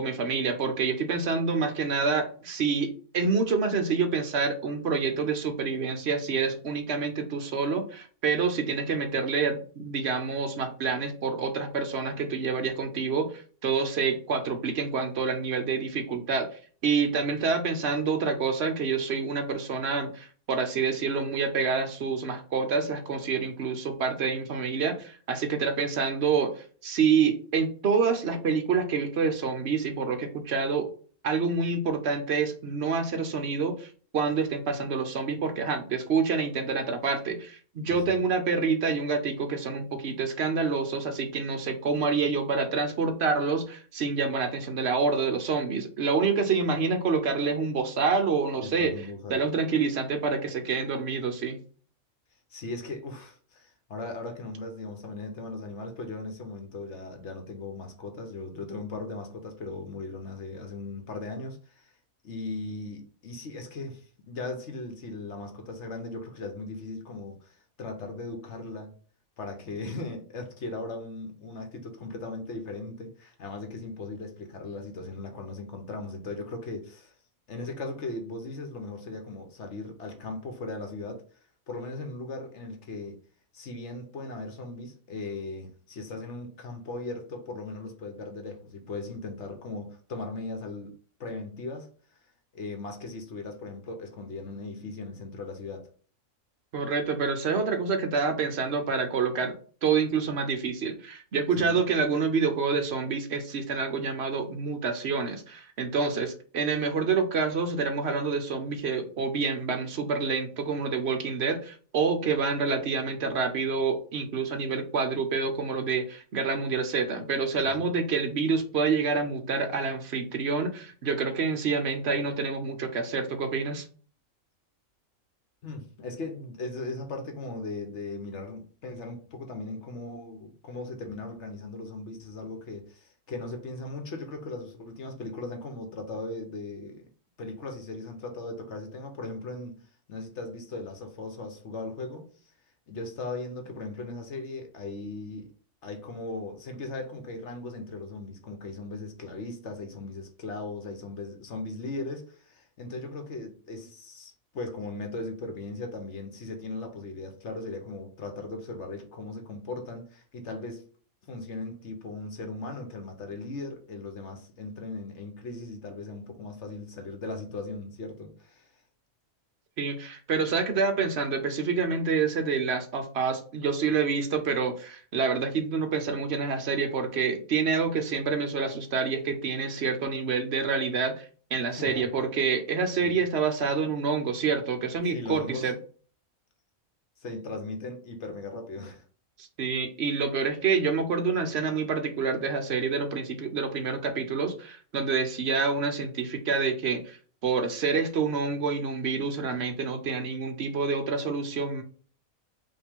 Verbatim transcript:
mi familia, porque yo estoy pensando más que nada, si es mucho más sencillo pensar un proyecto de supervivencia si eres únicamente tú solo, pero si tienes que meterle, digamos, más planes por otras personas que tú llevarías contigo, todo se cuatruplica en cuanto al nivel de dificultad. Y también estaba pensando otra cosa, que yo soy una persona, por así decirlo, muy apegada a sus mascotas, las considero incluso parte de mi familia, así que estaba pensando si en todas las películas que he visto de zombies y por lo que he escuchado, algo muy importante es no hacer sonido cuando estén pasando los zombies, porque ajá, te escuchan e intentan atraparte. Yo tengo una perrita y un gatico que son un poquito escandalosos, así que no sé cómo haría yo para transportarlos sin llamar la atención de la horda de los zombies. Lo único que se me imagina es colocarles un bozal o no Sí, con un sé, darle un bozal. tranquilizante para que se queden dormidos, sí. Sí, es que, uf, ahora, ahora que nombras, digamos, también el tema de los animales, pues yo en este momento ya, ya no tengo mascotas, yo, yo tengo un par de mascotas, pero murieron hace, hace un par de años. Y, y sí, es que ya si, el- si la mascota está grande, yo creo que ya es muy difícil como tratar de educarla para que adquiera ahora un- una actitud completamente diferente, además de que es imposible explicarle la situación en la cual nos encontramos. Entonces yo creo que en ese caso que vos dices, lo mejor sería como salir al campo fuera de la ciudad, por lo menos en un lugar en el que, si bien pueden haber zombies, eh, si estás en un campo abierto, por lo menos los puedes ver de lejos y puedes intentar como tomar medidas al- preventivas, eh, más que si estuvieras, por ejemplo, escondida en un edificio en el centro de la ciudad. Correcto, pero ¿sabes otra cosa que estaba pensando para colocar todo incluso más difícil? Yo he escuchado Sí, que en algunos videojuegos de zombies existen algo llamado mutaciones. Entonces, en el mejor de los casos, estaremos hablando de zombies que o bien van súper lento como los de Walking Dead, o que van relativamente rápido, incluso a nivel cuadrúpedo como los de Guerra Mundial Z. Pero si sí, hablamos sí. de que el virus pueda llegar a mutar al anfitrión, yo creo que sencillamente ahí no tenemos mucho que hacer. ¿Tú qué opinas? Mm, Es que es- esa parte como de, de mirar, pensar un poco también en cómo, cómo se terminan organizando los zombies es algo que, que no se piensa mucho. Yo creo que las últimas películas han como tratado de, de- películas y series han tratado de tocar ese tema. Por ejemplo, en, no sé si te has visto de Last of Us o has jugado el juego. Yo estaba viendo que, por ejemplo, en esa serie hay, hay como, se empieza a ver como que hay rangos entre los zombies, como que hay zombies esclavistas, hay zombies esclavos, hay zombies, zombies líderes. Entonces yo creo que es, pues como un método de supervivencia también, si se tiene la posibilidad, claro, sería como tratar de observar el cómo se comportan y tal vez funcionen tipo un ser humano, que al matar el líder, eh, los demás entren en, en crisis y tal vez sea un poco más fácil salir de la situación, ¿cierto? Sí, pero ¿sabes qué estaba pensando? Específicamente ese de Last of Us, yo sí lo he visto, pero la verdad es que intento no pensar mucho en esa serie porque tiene algo que siempre me suele asustar y es que tiene cierto nivel de realidad en la serie, porque esa serie Sí, está basada en un hongo, ¿cierto? Que son sí, el los hongos Cordyceps. se transmiten hiper mega rápido. Sí, y lo peor es que yo me acuerdo de una escena muy particular de esa serie, de los principios, de los primeros capítulos, donde decía una científica de que por ser esto un hongo y no un virus, realmente no tenía ningún tipo de otra solución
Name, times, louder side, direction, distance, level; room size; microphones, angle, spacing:
voice 1, 0.0-2.9 3.1-16.5 16.8-30.9 31.2-33.9 34.1-51.6 96.7-99.6 99.8-123.9 169.8-181.3 181.5-185.8 189.4-197.2 197.4-201.8, right 5 dB, 55° right, 0.9 m, -27 dB
voice 2, 48.6-49.4 52.5-61.9 62.2-67.5 67.8-68.9 69.4-77.1 77.5-81.2 81.7-83.2 83.5-90.9 91.2-91.9 92.5-95.9 101.5-101.8 117.6-117.9 125.6-137.1 137.4-139.8 140.1-142.3 142.9-145.5 145.8-160.8 161.3-168.7 181.7-182.1 183.0-183.2 185.0-185.7 187.2-189.0, left 2 dB, 55° left, 1.2 m, -38 dB
5.4 x 2.7 x 3.6 m
omnidirectional pair, 1.5 m